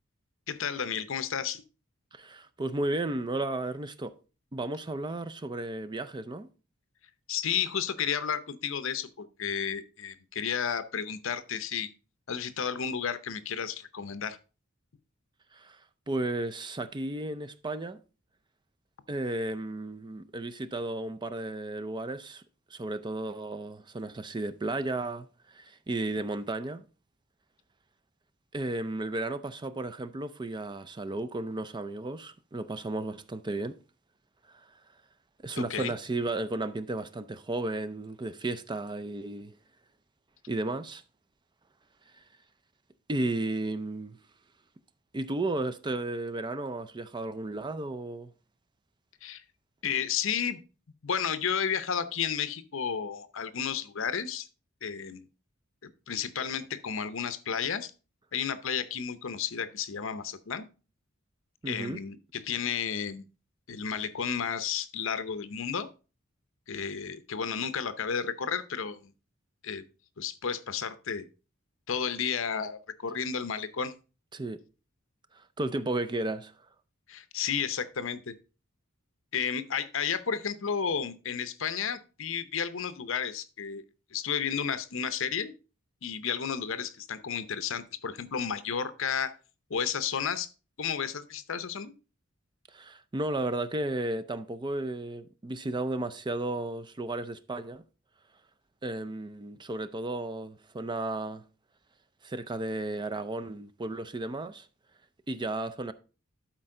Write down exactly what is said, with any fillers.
¿Qué tal, Daniel? ¿Cómo estás? Pues muy bien, hola Ernesto. Vamos a hablar sobre viajes, ¿no? Sí, justo quería hablar contigo de eso porque eh, quería preguntarte si has visitado algún lugar que me quieras recomendar. Pues aquí en España eh, he visitado un par de lugares, sobre todo zonas así de playa y de montaña. Eh, el verano pasado, por ejemplo, fui a Salou con unos amigos, lo pasamos bastante bien. Es una Ok. zona así ba- con ambiente bastante joven, de fiesta y, y demás. Y ¿Y tú este verano has viajado a algún lado? Eh, sí, bueno, yo he viajado aquí en México a algunos lugares, eh, eh, principalmente como algunas playas. Hay una playa aquí muy conocida que se llama Mazatlán, Ujú. em, que tiene el malecón más largo del mundo, que, que, bueno, nunca lo acabé de recorrer, pero eh, pues puedes pasarte todo el día recorriendo el malecón. Sí, todo el tiempo que quieras. Sí, exactamente. Em, a- allá, por ejemplo, en España vi, vi algunos lugares que estuve viendo una, una serie y vi algunos lugares que están como interesantes. Por ejemplo, Mallorca o esas zonas. ¿Cómo ves? ¿Has visitado esa zona? No, la verdad que tampoco he visitado demasiados lugares de España, em, sobre todo zona cerca de Aragón, pueblos y demás, y ya zona.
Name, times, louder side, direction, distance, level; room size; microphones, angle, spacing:
voice 1, 0.5-1.6 7.3-11.9 12.3-14.4 35.6-35.9 49.2-49.4 49.8-50.6 51.0-54.5 54.8-55.2 55.8-57.9 58.3-60.7 61.7-63.2 63.7-65.9 66.7-69.1 69.6-69.8 70.2-71.2 71.9-73.9 77.1-78.3 79.3-83.8 84.1-85.5 86.0-89.3 89.7-90.5 90.8-91.9, left 7 dB, 70° left, 0.7 m, -32 dB
voice 2, 2.1-4.1 4.5-6.5 15.5-15.8 16.1-18.0 19.1-22.4 22.7-26.8 28.5-33.8 34.5-34.7 35.4-39.5 40.5-41.0 43.1-44.2 45.1-48.3 61.6-62.0 74.3-74.6 75.3-76.5 92.7-97.8 98.8-101.4 102.2-104.7 105.3-105.9, right 2 dB, 20° right, 0.5 m, -34 dB
12.0 x 4.5 x 3.7 m
head